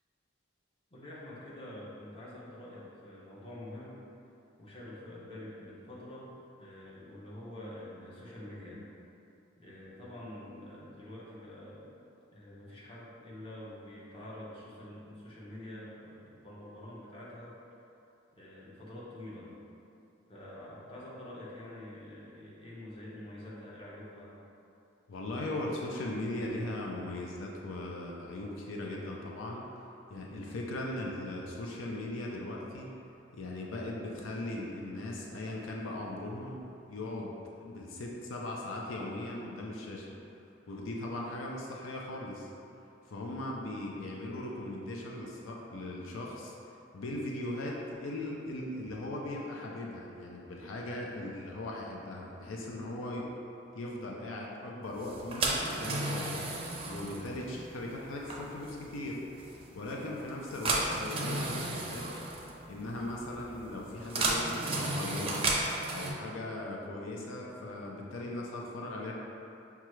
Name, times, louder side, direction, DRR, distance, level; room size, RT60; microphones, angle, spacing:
voice 1, 0.9-4.0 4.6-6.3 6.6-8.8 9.6-11.9 12.3-17.6 18.3-19.5 20.3-24.3, left 1 dB, 30° left, -7 dB, 0.8 m, -46 dB
voice 2, 25.1-29.8 30.1-33.0 33.3-36.6 36.9-40.1 40.7-42.5 43.1-46.5 46.9-53.3 53.7-59.2 59.5-62.4 62.7-65.5 65.9-69.1, left 1 dB, 90° left, -1 dB, 0.5 m, -39 dB
sound 1, 55.0-66.1, right 2 dB, 30° right, 0.5 m, -34 dB
5.7 x 2.3 x 3.0 m, 2.8 s
head